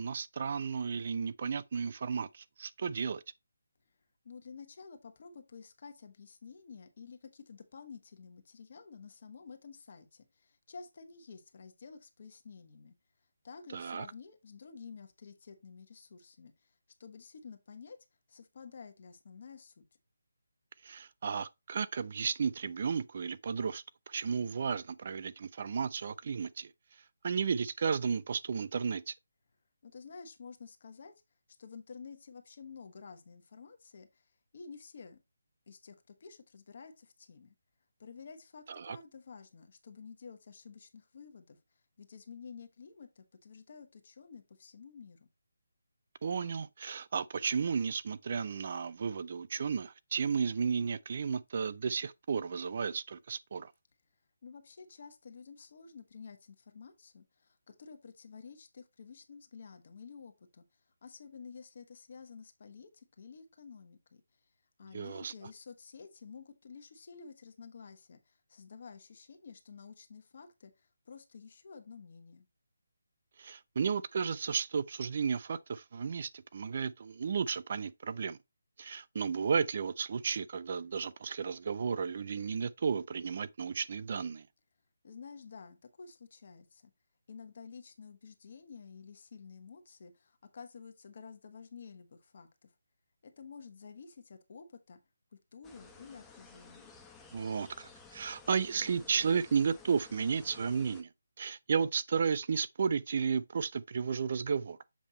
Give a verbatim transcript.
на странную или непонятную информацию? Что делать? Но для начала попробуй поискать объяснения или какие-то дополнительные материалы на самом этом сайте. Часто они есть в разделах с пояснениями. Также Так. сравни с другими авторитетными ресурсами, чтобы действительно понять, совпадает ли основная суть. А как объяснить ребенку или подростку, почему важно проверять информацию о климате, а не верить каждому посту в интернете? Но ты знаешь, можно сказать, что в интернете вообще много разной информации, и не все из тех, кто пишет, разбираются в теме. Проверять факты Так. правда важно, чтобы не делать ошибочных выводов, ведь изменения климата подтверждают ученые по всему миру. Понял. А почему, несмотря на выводы ученых, тема изменения климата до сих пор вызывает столько споров? Но вообще часто людям сложно принять информацию, которая противоречит их привычным взглядам или опыту, особенно если это связано с политикой или экономикой. А медиа и Ясно. соцсети могут лишь усиливать разногласия, создавая ощущение, что научные факты просто еще одно мнение. Мне вот кажется, что обсуждение фактов вместе помогает лучше понять проблему. Но бывают ли вот случаи, когда даже после разговора люди не готовы принимать научные данные? Знаешь, да, такое случается. Иногда личные убеждения или сильные эмоции оказываются гораздо важнее любых фактов. Это может зависеть от опыта, культуры или окружения. Вот как. А если человек не готов менять свое мнение? Я вот стараюсь не спорить или просто перевожу разговор.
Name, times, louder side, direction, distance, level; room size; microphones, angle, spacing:
voice 1, 0.0-3.2 13.7-14.1 20.8-26.7 27.2-29.1 38.7-39.0 46.2-53.7 64.9-65.3 73.4-78.4 78.8-84.5 97.3-101.1 101.4-104.8, right 6 dB, 45° right, 0.4 m, -33 dB
voice 2, 4.2-12.9 13.4-18.0 18.3-19.8 29.8-31.1 31.6-34.2 34.5-35.2 35.7-37.5 38.0-45.3 54.4-60.6 61.0-64.2 64.8-72.4 85.0-86.9 87.3-92.7 93.2-95.0 95.3-96.9, left 5 dB, 50° left, 1.3 m, -51 dB
sound 1, 95.6-101.0, left 4 dB, 5° left, 0.7 m, -55 dB
7.3 x 3.5 x 4.1 m
figure-of-eight pair, 165°, 0 cm